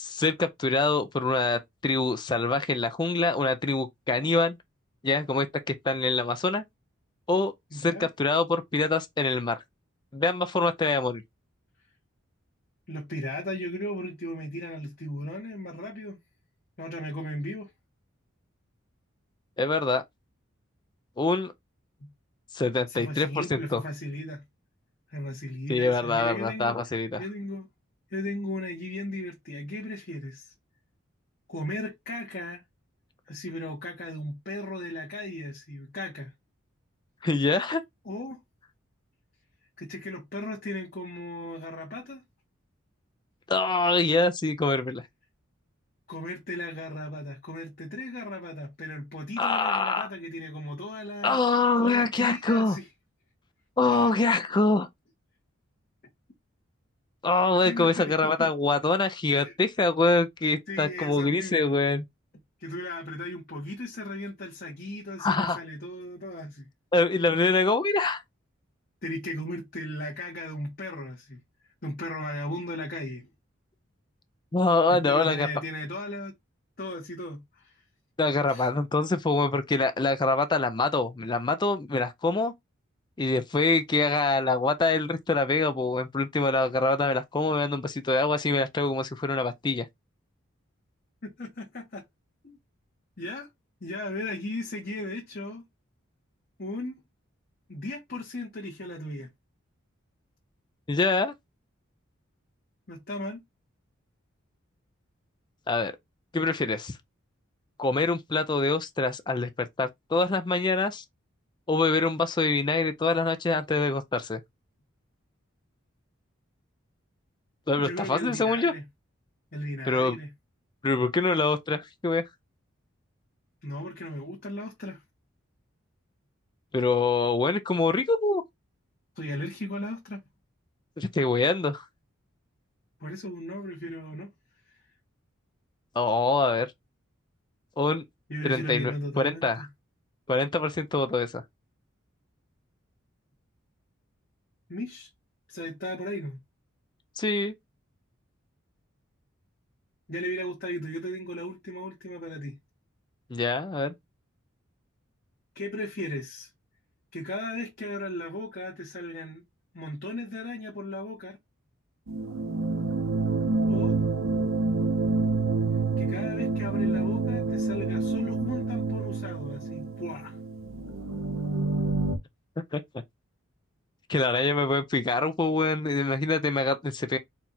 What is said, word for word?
ser capturado por una tribu salvaje en la jungla, una tribu caníbal, ya como estas que están en el Amazonas, o ser ¿Ya? capturado por piratas en el mar. De ambas formas te vas a morir. Los piratas, yo creo, por último me tiran a los tiburones más rápido. La otra me comen vivo. Es verdad, un setenta Esa y fue tres por simple, fue ciento facilita. Fue Sí, facilita es esa. verdad, Mira, es yo verdad, estaba tengo, facilita. yo tengo, yo tengo una aquí bien divertida. ¿Qué prefieres? ¿Comer caca? Así, pero caca de un perro de la calle, así, caca. ¿Ya? O, ¿cachai que los perros tienen como garrapatas? Oh, ya, sí, comérmela. Comerte las garrapatas, comerte tres garrapatas, pero el potito de la ¡Ah! garrapata que tiene como todas las ¡Oh, todas weón, las qué tiritas así. asco! ¡Oh, qué asco! ¡Oh, weón! ¿Qué Como esa preferís garrapata tú? guatona gigantesca, weón, que Sí, está como esas grises, mismas. weón. Que tú la apretáis un poquito y se revienta el saquito, así te sale todo, todo así. Y la primera como, mira. Tenés que comerte la caca de un perro así, de un perro vagabundo de la calle. No, El no, perro la tiene, garrapata. tiene todas las, todo así, todo. La garrapata, entonces, pues, weón, porque la, la garrapata las mato. Me las mato, me las como, y después que haga la guata el resto de la pega, pues, weón. Por último, la garrapata me las como, me mando un vasito de agua, así me las traigo como si fuera una pastilla. Ya, ya, a ver, aquí dice que de hecho un diez por ciento eligió la tuya. Ya, No está mal. a ver, ¿qué prefieres? ¿Comer un plato de ostras al despertar todas las mañanas o beber un vaso de vinagre todas las noches antes de acostarse? No, pero Yo está creo que el fácil, según yo. vinagre. El Pero, vinagre. pero ¿por qué no la ostra? ¿Qué wea? No, porque no me gustan las ostras. Pero, bueno, es como rico, po. Soy alérgico a las ostras. Te estoy weando. Por eso no, prefiero no. Oh, a ver. Un Yo prefiero treinta y mi nueve, plato totalmente. cuarenta, cuarenta por ciento voto esa. Mish. O sea, estaba por ahí, ¿no? Sí, Ya le hubiera gustadito. Yo te tengo la última, última para ti. ya, a ver. ¿Qué prefieres? ¿Que cada vez que abras la boca te salgan montones de araña por la boca? ¿O que cada vez que abres la boca te salga solo un tampón usado? Así, ¡buah! Que la araña me puede picar, pues, weón. Imagínate, me agarra el C P.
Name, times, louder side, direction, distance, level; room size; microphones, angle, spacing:
voice 1, 0.0-4.6 5.0-6.6 7.3-9.6 10.1-11.2 19.6-20.0 21.2-21.5 22.5-23.8 25.7-27.2 37.2-37.8 43.5-45.0 49.4-50.1 51.2-52.8 53.8-54.9 57.2-62.0 65.2-65.6 66.9-68.2 74.5-75.5 78.2-82.5 83.2-89.9 100.9-101.3 105.7-105.9 106.3-107.0 107.8-111.0 111.7-114.4 117.7-118.7 119.9-120.2 120.8-122.2 126.7-128.4 131.0-131.8 136.0-136.7 137.8-138.0 138.4-139.7 140.3-141.4 147.2-147.5 153.3-153.9 172.7-172.8 174.1-177.2, left 3 dB, 20° left, 0.4 m, -25 dB
voice 2, 7.7-8.1 12.9-16.2 16.8-17.7 22.0-22.1 22.9-24.4 25.1-26.8 27.2-27.7 28.1-30.5 31.5-32.6 33.3-36.3 38.0-38.4 39.8-42.2 46.1-51.4 51.8-52.9 53.9-54.1 57.6-58.5 59.3-59.5 60.7-61.7 62.6-66.7 69.0-71.4 71.8-73.3 74.9-76.3 76.8-77.7 78.5-78.7 91.2-92.0 92.4-92.6 93.2-93.5 93.8-95.6 96.6-96.9 97.7-99.3 102.9-103.4 117.8-118.8 119.5-120.3 123.6-125.0 129.2-130.2 133.0-134.3 138.3-139.7 144.7-145.1 145.5-146.4 150.1-152.5 155.5-156.5 157.1-159.4 159.7-161.3 163.7-164.0 166.0-170.4, left 1 dB, 45° left, 1.1 m, -36 dB
sound 1, 162.1-172.2, right 3 dB, 75° right, 0.6 m, -28 dB
4.3 x 2.4 x 4.0 m
head